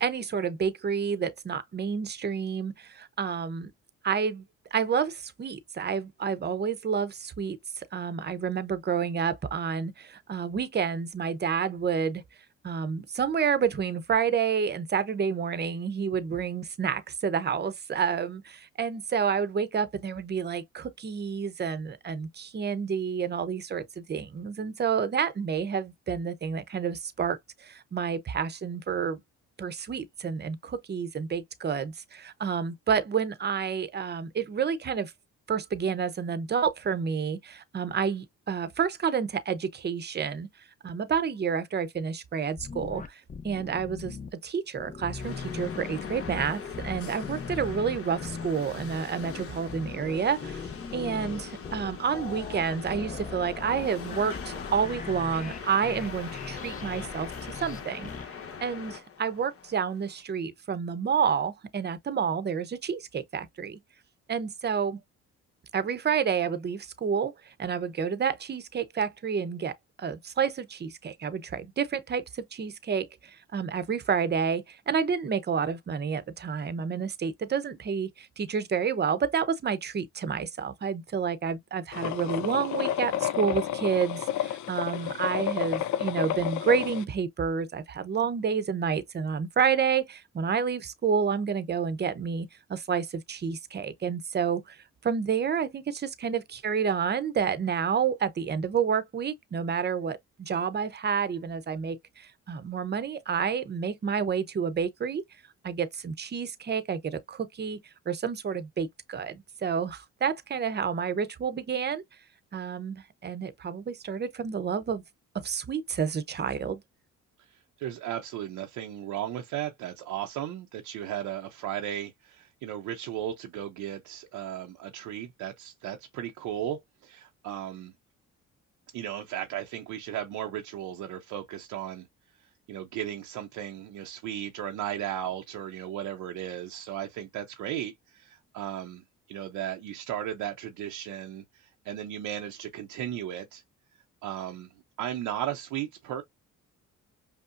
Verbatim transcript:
any sort of bakery that's not mainstream. Um, I I love sweets. I've I've always loved sweets. Um, I remember growing up on uh, weekends, my dad would um, somewhere between Friday and Saturday morning, he would bring snacks to the house. Um, and so I would wake up and there would be like cookies and and candy and all these sorts of things. And so that may have been the thing that kind of sparked my passion for for sweets and, and cookies and baked goods. Um, but when I, um, it really kind of first began as an adult for me. Um, I uh, first got into education um, about a year after I finished grad school, and I was a, s- a teacher, a classroom teacher for eighth grade math, and I worked at a really rough school in a, a metropolitan area. And um, on weekends, I used to feel like I have worked all week long. I am going to treat myself to something. And I worked down the street from the mall, and at the mall, there is a cheesecake factory. And so every Friday, I would leave school and I would go to that cheesecake factory and get a slice of cheesecake. I would try different types of cheesecake um, every Friday. And I didn't make a lot of money at the time. I'm in a state that doesn't pay teachers very well, but that was my treat to myself. I feel like I've, I've had a really long week at school with kids. Um, I have, you know, been grading papers. I've had long days and nights. And on Friday, when I leave school, I'm going to go and get me a slice of cheesecake. And so from there, I think it's just kind of carried on that now at the end of a work week, no matter what job I've had, even as I make uh, more money, I make my way to a bakery. I get some cheesecake, I get a cookie, or some sort of baked good. So that's kind of how my ritual began. Um, and it probably started from the love of, of sweets as a child. There's absolutely nothing wrong with that. That's awesome that you had a, a Friday, you know, ritual to go get um, a treat. That's that's pretty cool. Um, you know, in fact, I think we should have more rituals that are focused on, you know, getting something, you know, sweet or a night out or, you know, whatever it is. So I think that's great. Um, you know, that you started that tradition and then you managed to continue it. Um, I'm not a sweets per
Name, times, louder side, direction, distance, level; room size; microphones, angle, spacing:
voice 1, 0.0-3.7 4.0-4.4 4.7-12.2 12.6-29.2 29.6-35.1 35.5-40.5 40.8-44.2 44.4-50.6 50.9-58.1 58.6-63.8 64.3-65.0 65.7-69.7 70.0-94.8 95.0-105.2 105.6-107.8 108.1-112.0 112.5-115.0 115.4-116.8, right 6 dB, 35° right, 0.7 m, -29 dB
sound 1, 42.6-44.3 44.8-58.3, left 5 dB, 25° left, 0.6 m, -39 dB
sound 2, 45.1-60.2, left 6 dB, 50° left, 1.0 m, -41 dB
sound 3, 81.9-87.0, left 11 dB, 70° left, 0.5 m, -30 dB
voice 2, 117.8-127.9 128.9-132.1 132.7-143.6 144.2-144.7 145.0-146.2, right 11 dB, 90° right, 0.6 m, -35 dB
5.5 x 2.1 x 2.5 m
cardioid pair, 90°, 30 cm